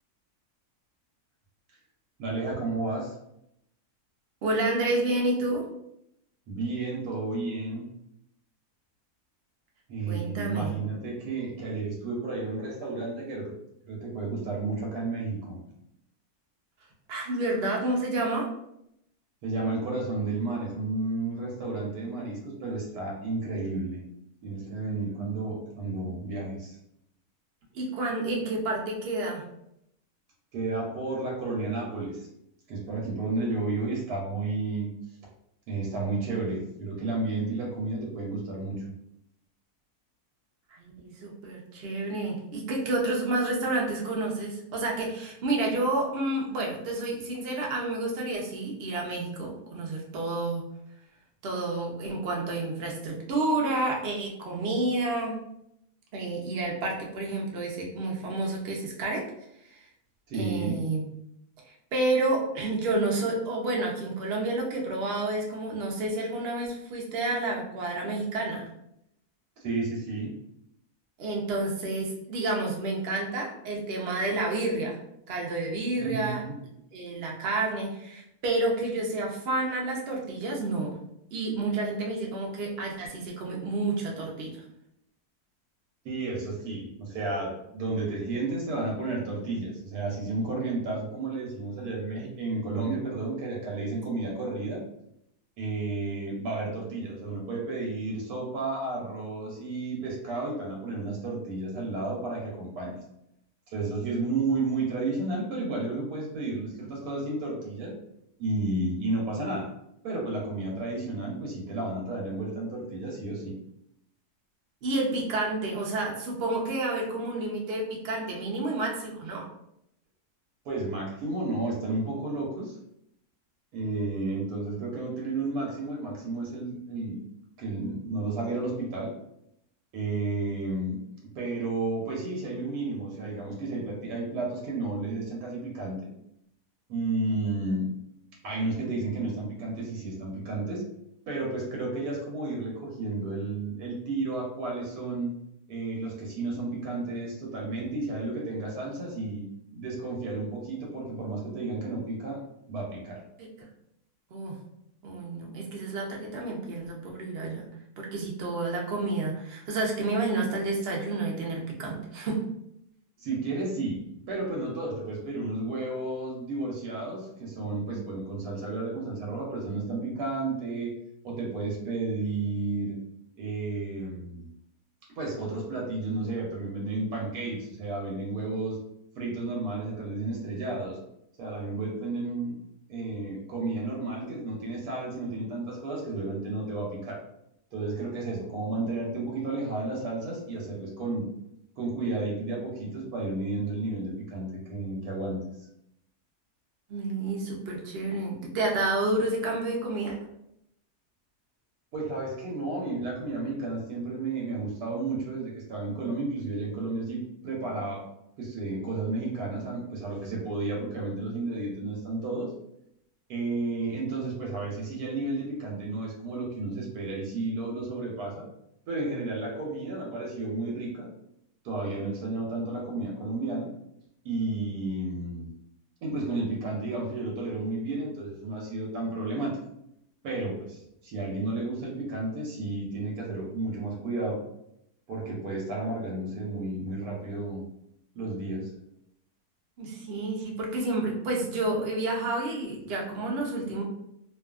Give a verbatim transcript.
Aleja, ¿cómo vas? Hola Andrés, bien, ¿y tú? Bien, todo bien. Eh, Cuéntame. imagínate que, que ayer estuve por ahí en un restaurante que creo que te puede gustar mucho acá en México. Ay, ¿verdad? ¿Cómo se llama? Se llama El Corazón del Mar, es un restaurante de mariscos, pero está increíble. Tienes que venir cuando, cuando viajes. ¿Y cuán, en qué parte queda? Queda por la colonia Nápoles, que es por aquí por donde yo vivo y está muy, eh, está muy chévere. Yo creo que el ambiente y la comida te pueden gustar mucho. Ay, súper chévere. ¿Y qué, qué otros más restaurantes conoces? O sea que, mira, yo, mm, bueno, te soy sincera, a mí me gustaría sí ir a México, conocer todo, todo en cuanto a infraestructura, eh, comida, eh, ir al parque, por ejemplo, ese muy famoso que es Xcaret. Sí, eh, Pero yo no soy, o bueno, aquí en Colombia lo que he probado es como, no sé si alguna vez fuiste a la cuadra mexicana. sí, sí, sí. Entonces, digamos, me encanta el tema de la birria, caldo de birria, Mm, eh, la carne, pero que yo sea fan a las tortillas, no. Y mucha gente me dice como que allá sí se come mucha tortilla. Sí, eso sí, o sea, donde te sientes te van a poner tortillas, o sea, así sea un corrientazo, como le decimos allá en, Mex- en Colombia, perdón, que acá le dicen comida corrida, eh, va a haber tortillas, o sea, uno puede pedir sopa, arroz y pescado y te van a poner unas tortillas al lado para que acompañes. Entonces, eso sí es muy, muy tradicional, pero igual yo creo que puedes pedir ciertas cosas sin tortilla y, y no pasa nada. Pero pues la comida tradicional, pues sí te la van a traer envuelta en tortillas, sí o sí. Y el picante, o sea, supongo que debe haber como un límite de picante mínimo y máximo, ¿no? Pues máximo no, están un poco locos. Eh, entonces creo que no tienen un máximo, el máximo es el, el que no los haga ir al hospital. Eh, pero pues sí, sí hay un mínimo, o sea, digamos que si hay, plati- hay platos que no les echan casi picante. Mm, hay unos que te dicen que no están picantes y sí están picantes, pero pues creo que ya es como irle cogiendo el, el tiro a cuáles son eh, los que sí no son picantes totalmente y si hay lo que tenga salsas y desconfiar un poquito porque por más que te digan que no pica, va a picar. Pica. Oh, uy, no. Es que esa es la otra que también pienso por ir allá. Porque si toda la comida. O sea, es que me imagino hasta el desayuno de tener picante. Si quieres, sí, pero pues no todos. Te puedes pedir unos huevos divorciados que son, pues bueno, con salsa verde, con salsa roja, pero eso no es tan picante. O te puedes pedir, eh, pues otros platillos, no sé, también venden pancakes, o sea, venden huevos fritos normales, acá les dicen estrellados. O sea, también vue- venden eh, comida normal que no tiene salsa y no tiene tantas cosas que seguramente no te va a picar. Entonces creo que es eso, como mantenerte un poquito alejado de las salsas y hacerles con, con cuidadito y de a poquitos para ir midiendo el nivel de picante que, que aguantes. Y súper chévere. ¿Te ha dado duro ese cambio de comida? Pues sabes que no, a mí la comida mexicana siempre me, me ha gustado mucho desde que estaba en Colombia, inclusive allá en Colombia sí preparaba pues, eh, cosas mexicanas a, pues, a lo que se podía, porque obviamente los ingredientes no están todos. Eh, entonces, pues a veces sí ya el nivel de picante no es como lo que uno se espera y sí lo, lo sobrepasa, pero en general la comida me ha parecido muy rica. Todavía no he extrañado tanto la comida colombiana y, y pues con el picante digamos que yo lo tolero muy bien, entonces eso no ha sido tan problemático. Pero pues si a alguien no le gusta el picante, sí tiene que hacerlo con mucho más cuidado porque puede estar amargándose muy, muy rápido los días. Sí, sí, porque siempre, pues yo he viajado y ya como en los últimos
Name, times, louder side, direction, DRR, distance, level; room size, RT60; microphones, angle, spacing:
voice 1, 2.2-3.1 6.5-7.9 9.9-13.5 13.9-15.6 19.4-24.0 24.4-26.8 30.5-32.3 32.7-34.9 35.7-38.9 60.3-60.8 69.6-70.4 76.0-76.5 86.0-94.8 95.6-102.9 103.7-107.9 108.4-109.7 110.0-113.5 120.6-122.8 123.7-127.2 127.6-129.1 129.9-131.0 131.3-136.0 136.9-137.9 138.4-140.9 141.3-145.3 145.7-149.4 149.7-152.4 152.7-153.2 163.2-170.9 171.2-173.0 173.4-174.5 175.2-178.8 179.2-181.0 181.4-182.6 182.9-187.2 187.7-191.3 191.8-195.4 201.9-208.0 208.4-212.5 213.3-218.5 218.9-221.1 221.6-223.7 224.2-225.5 226.0-229.6 230.2-234.4 235.1-237.6 238.1-238.7, right 3 dB, 85° right, -2 dB, 1.2 m, -32 dB
voice 2, 4.4-5.6 10.1-10.7 17.1-18.5 27.7-29.4 40.8-50.6 51.4-55.4 56.1-59.2 60.3-61.1 61.9-68.7 71.2-75.0 75.3-76.4 76.9-80.9 81.3-84.6 114.8-119.5 153.4-153.7 154.3-154.5 155.0-157.7 158.0-162.4 196.9-200.2 239.8-243.8, right 2 dB, 60° right, -1 dB, 0.7 m, -30 dB
2.6 x 2.3 x 2.3 m, 0.78 s
omnidirectional pair, 1.6 m